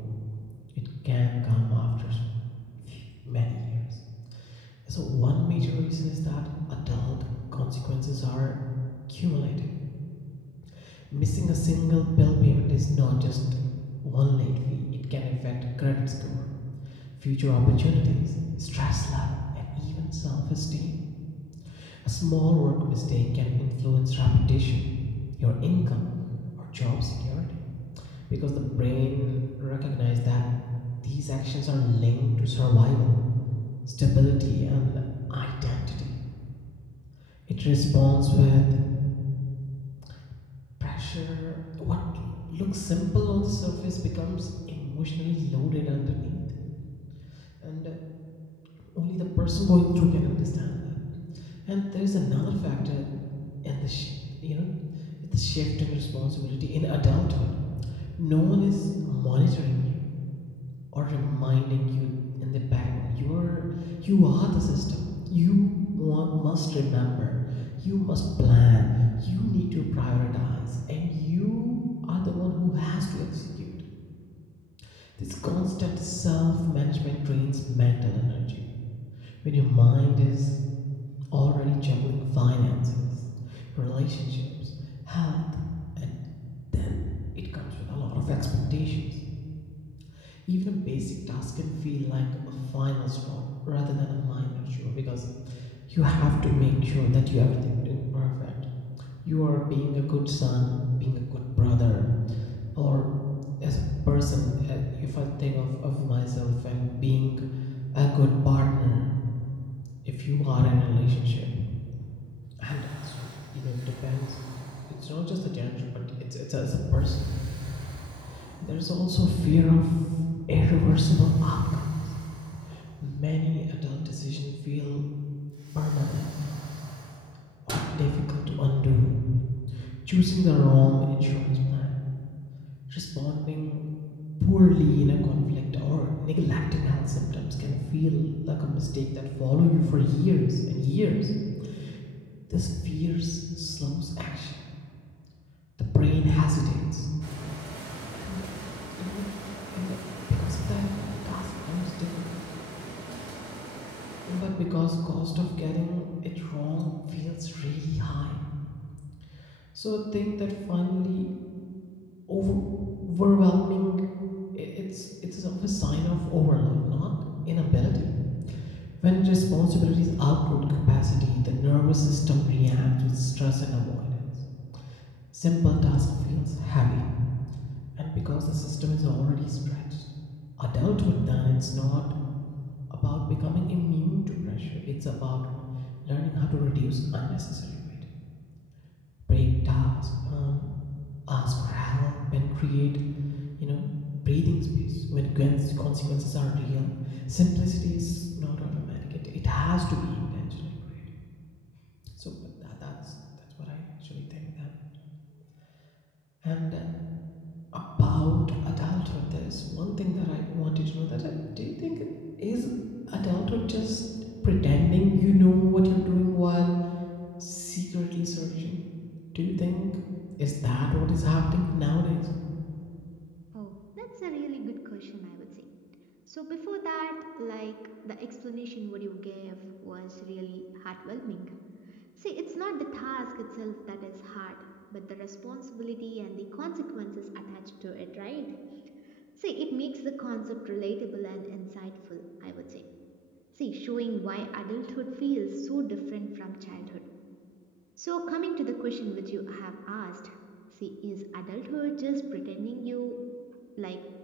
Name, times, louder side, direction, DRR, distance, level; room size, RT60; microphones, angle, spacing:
voice 1, 1.0-2.2 2.8-4.0 4.3-6.4 6.9-7.2 7.5-8.5 9.1-9.7 10.7-13.4 14.0-14.8 15.1-16.4 16.9-21.0 21.6-24.9 25.4-26.1 26.6-27.5 28.0-30.4 31.0-33.2 34.0-35.0 35.3-36.1 37.6-38.6 40.1-40.2 40.8-42.0 42.5-46.4 47.3-48.0 49.0-51.0 51.3-53.0 53.6-57.5 57.8-60.0 60.9-62.1 62.4-71.8 72.1-73.7 74.8-78.6 79.2-80.6 81.3-84.7 85.1-85.6 86.0-86.1 86.7-87.0 87.5-89.2 90.1-98.5 99.0-103.1 103.6-109.1 110.1-111.7 112.6-113.3 113.5-114.4 114.9-115.9 116.2-117.3 118.2-122.1 122.6-125.0 125.7-126.3 127.7-129.2 129.7-132.0 132.9-133.8 134.4-141.3 141.6-142.0 142.5-144.5 145.9-147.1 147.6-147.7 148.1-148.4 149.0-149.3 149.7-150.0 150.4-150.9 151.2-152.4 154.3-158.4 159.3-161.3 162.3-162.6 163.1-164.0 164.5-167.1 167.5-168.1 168.5-174.4 174.7-175.0 175.3-177.0 178.0-180.0 180.6-182.0 182.9-185.4 185.8-188.0 189.3-190.7 191.3-193.9 194.2-201.0 202.2-203.1 203.6-204.7 206.4-206.8 207.7-212.1 212.4-212.7 213.1-214.0 214.4-217.1 217.4-218.8 219.3-219.9 220.4-222.3, left 3 dB, 35° left, 1 dB, 0.6 m, -25 dB
Explosion, 111.9-112.3 112.6-115.5 116.1-116.2 116.9-119.2 119.5-119.6 120.9-123.5 124.9-125.0 125.5-128.0, right 1 dB, 30° right, 1.0 m, -45 dB
sound 1, 147.2-154.4, right 2 dB, 75° right, 1.3 m, -40 dB
voice 2, 223.5-225.5 226.3-227.7 228.0-231.5 232.2-234.6 234.9-238.5 239.4-242.8 243.6-247.0 248.0-250.4 250.8-253.2 253.8-254.0, right 6 dB, 55° right, 9 dB, 0.5 m, -36 dB
6.8 x 6.4 x 3.2 m, 2.5 s
cardioid pair, 110°, 17 cm